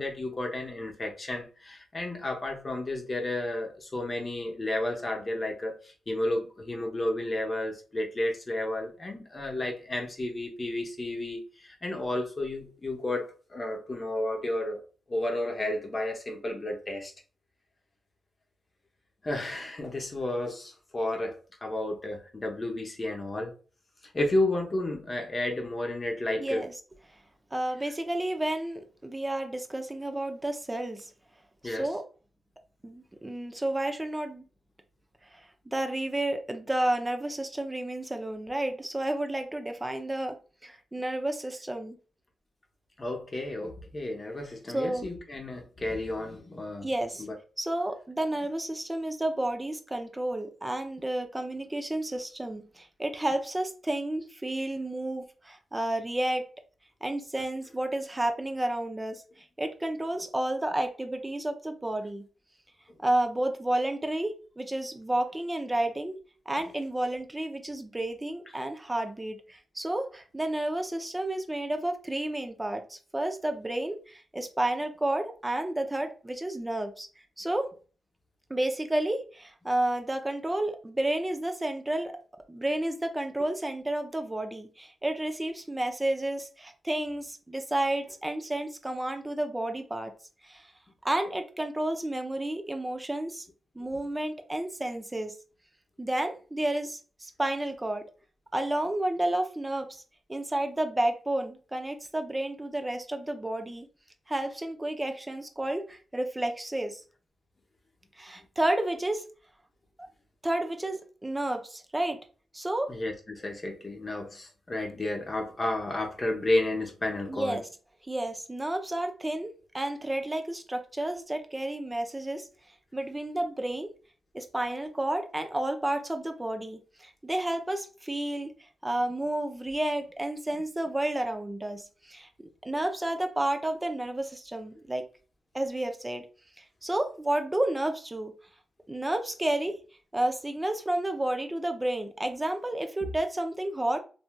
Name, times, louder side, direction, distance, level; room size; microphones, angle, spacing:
voice 1, 0.0-14.8 15.1-17.1 19.2-23.5 24.1-26.7 31.6-31.9 43.0-46.9 47.2-47.4 93.9-94.0 112.9-117.6, left 1 dB, 30° left, 0.9 m, -32 dB
voice 2, 26.4-26.7 27.5-31.1 31.6-32.0 32.8-34.4 35.3-35.4 35.7-40.4 40.6-42.0 44.7-45.1 46.8-47.3 47.6-56.4 57.0-62.2 63.0-66.2 66.5-77.1 77.4-77.7 78.5-82.2 82.5-90.1 90.4-90.7 91.0-93.5 93.7-95.4 96.0-98.0 98.5-100.0 100.3-103.9 104.3-107.0 108.2-109.2 110.0-110.1 110.4-112.2 112.5-112.9 117.3-117.7 118.0-122.5 122.9-123.9 124.3-132.3 132.6-135.0 135.5-136.3 136.6-138.3 138.9-139.8 140.1-144.0, right 1 dB, 15° right, 0.5 m, -31 dB
3.2 x 2.7 x 2.3 m
cardioid pair, 85°, 0 cm